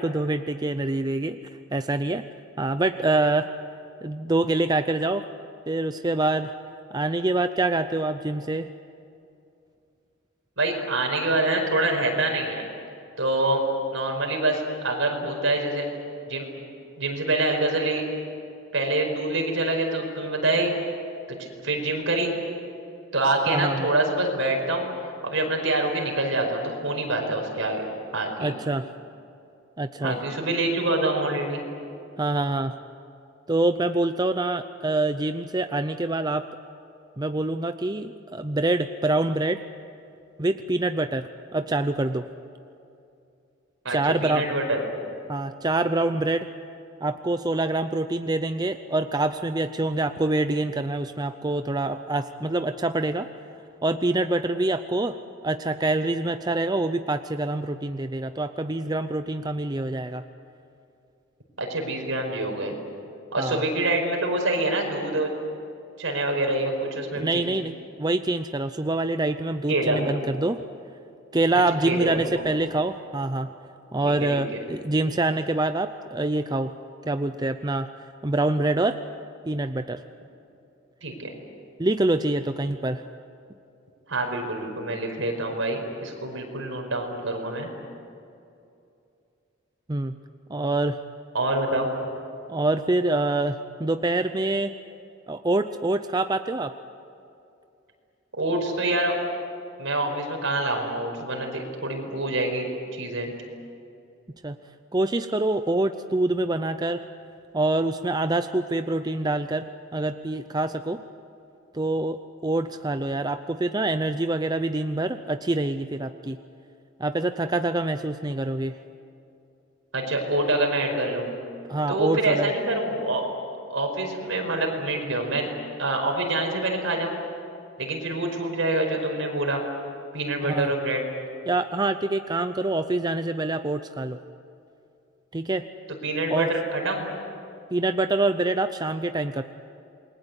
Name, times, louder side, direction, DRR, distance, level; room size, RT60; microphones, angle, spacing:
voice 1, 0.0-1.4 1.7-2.2 2.6-3.5 4.0-5.2 5.7-6.5 6.9-8.7 23.5-23.9 28.4-28.9 29.8-30.2 32.2-32.8 33.5-36.5 37.2-39.6 40.4-42.3 43.9-44.4 45.3-46.5 47.0-53.3 53.8-55.2 55.4-60.2 63.4-63.6 67.1-70.6 71.3-73.5 73.9-76.7 77.1-77.9 78.2-79.0 79.5-80.0 81.8-83.0 89.9-90.1 90.5-91.0 92.5-94.7 95.3-96.7 104.4-104.6 104.9-107.0 107.5-109.7 109.9-111.0 111.7-116.4 117.0-118.8 121.7-122.5 130.4-130.7 131.5-134.2 135.3-135.7 136.3-136.5 137.7-139.4, right 2 dB, 20° right, 9 dB, 0.6 m, -25 dB
voice 2, 10.6-12.6 13.2-13.6 13.9-15.9 16.3-16.5 17.0-18.0 18.7-20.7 21.3-22.3 23.1-24.9 25.2-27.9 28.1-28.5 30.0-31.6 43.8-44.8 61.6-62.7 63.3-65.3 66.0-67.4 69.7-70.0 71.8-72.4 74.0-74.6 81.0-81.3 84.1-87.7 91.3-91.9 98.4-99.2 99.8-103.3 119.9-121.3 121.9-123.2 123.7-125.5 125.8-127.2 127.8-129.6 130.1-131.0 136.0-137.0, right 2 dB, 75° right, 2 dB, 5.1 m, -26 dB
28.0 x 21.5 x 8.2 m, 2.6 s
head